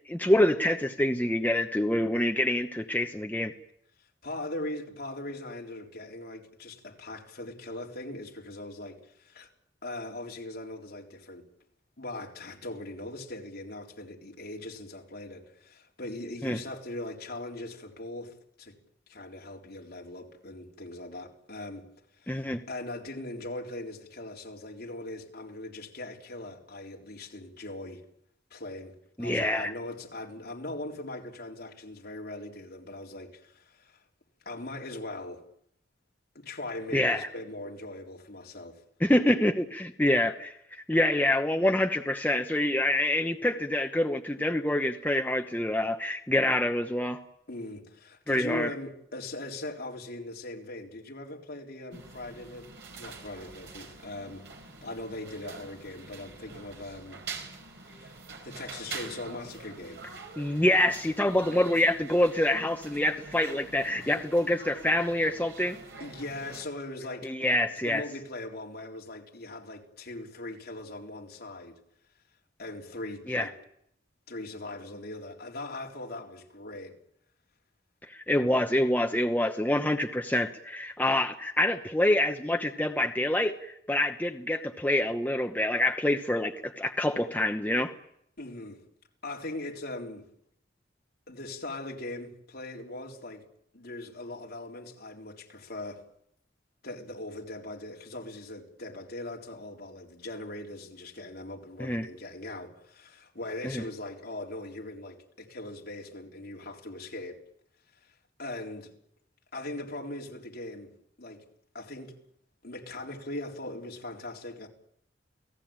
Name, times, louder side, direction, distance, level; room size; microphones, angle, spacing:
voice 1, 0.1-3.5 16.4-16.6 22.3-22.6 29.2-29.7 36.9-37.2 39.0-47.2 48.3-48.7 60.4-65.8 67.2-68.0 73.3-73.5 78.1-87.9 101.8-102.1 103.6-103.8, left 1 dB, 10° left, 1.0 m, -26 dB
voice 2, 4.2-9.5 9.8-11.5 12.0-18.8 19.1-21.9 22.1-28.0 28.5-34.0 34.5-35.5 36.3-38.8 47.5-52.7 53.0-54.5 54.8-57.2 57.9-58.2 58.4-60.1 66.0-71.8 72.6-73.5 74.3-77.0 88.4-88.8 89.2-90.3 91.3-93.4 93.7-96.1 96.8-107.5 108.0-108.9 109.5-110.9 111.2-111.4 111.7-112.2 112.6-114.7, left 2 dB, 55° left, 3.9 m, -40 dB
sound 1, 51.9-66.6, right 4 dB, 65° right, 4.8 m, -45 dB
29.5 x 18.5 x 8.9 m
head